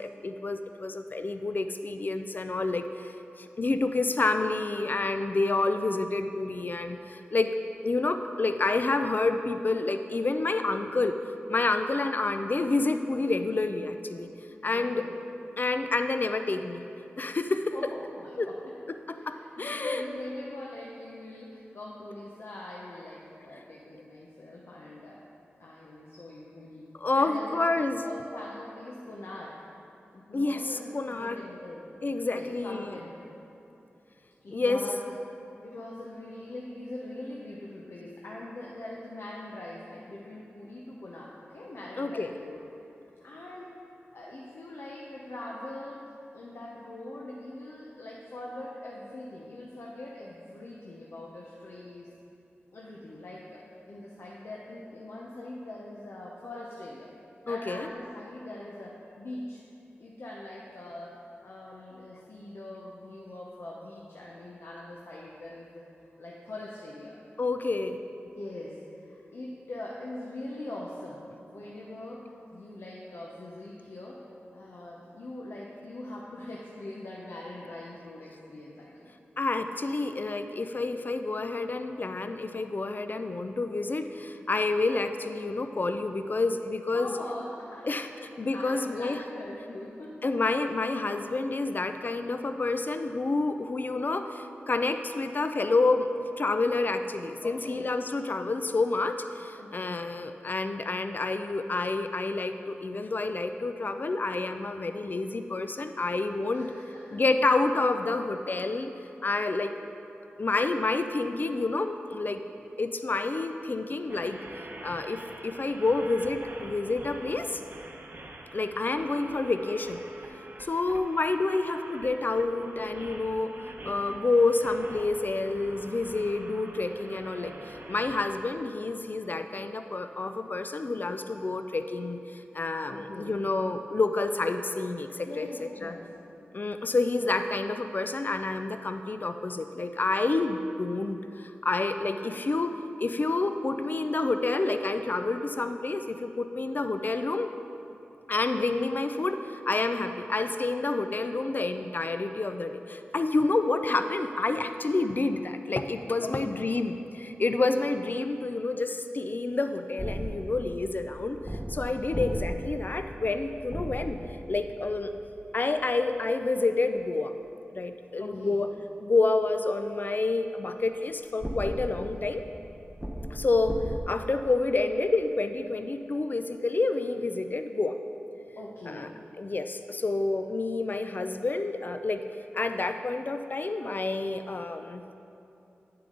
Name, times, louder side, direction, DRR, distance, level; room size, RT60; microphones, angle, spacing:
voice 1, 0.0-3.1 3.4-7.5 7.8-11.1 11.5-14.3 14.6-15.0 15.6-16.8 17.2-17.9 18.4-18.5 18.9-20.0 27.0-28.0 30.3-31.4 32.0-33.0 34.5-34.9 42.0-42.4 57.5-57.9 67.4-68.0 79.4-87.2 87.8-89.2 90.2-106.7 107.1-108.9 109.2-109.7 110.4-112.4 112.8-114.4 114.8-117.6 118.5-120.0 120.6-123.5 123.8-136.0 136.5-142.7 143.0-147.5 148.3-161.4 161.7-164.2 164.5-165.1 165.5-167.3 167.7-168.7 169.0-172.5 173.3-173.8 174.1-177.9 178.9-179.1 179.3-182.2 182.5-185.1, left 3 dB, 45° left, 8 dB, 0.4 m, -29 dB
voice 2, 14.7-15.1 17.7-18.6 19.1-25.2 25.6-26.9 27.1-27.7 28.0-29.6 30.1-31.8 32.3-33.4 34.4-35.2 35.6-42.6 43.2-43.7 44.1-46.0 46.3-52.1 52.7-57.1 57.5-59.6 60.0-61.2 61.4-65.9 66.2-67.2 68.3-74.2 74.5-79.1 86.9-90.1 97.4-97.9 99.6-100.0 106.5-107.2 132.9-133.4 135.2-136.1 142.2-142.4 156.2-156.6 168.2-168.6 172.0-172.3 178.6-179.1, left 1 dB, 75° left, -4 dB, 0.9 m, -42 dB
sound 1, 114.1-128.3, right 2 dB, 50° right, 0.8 m, -46 dB
sound 2, 160.0-165.5 171.4-174.0, right 1 dB, 5° right, 0.6 m, -37 dB
9.4 x 6.8 x 3.9 m, 2.8 s
cardioid pair, 50°, 4 cm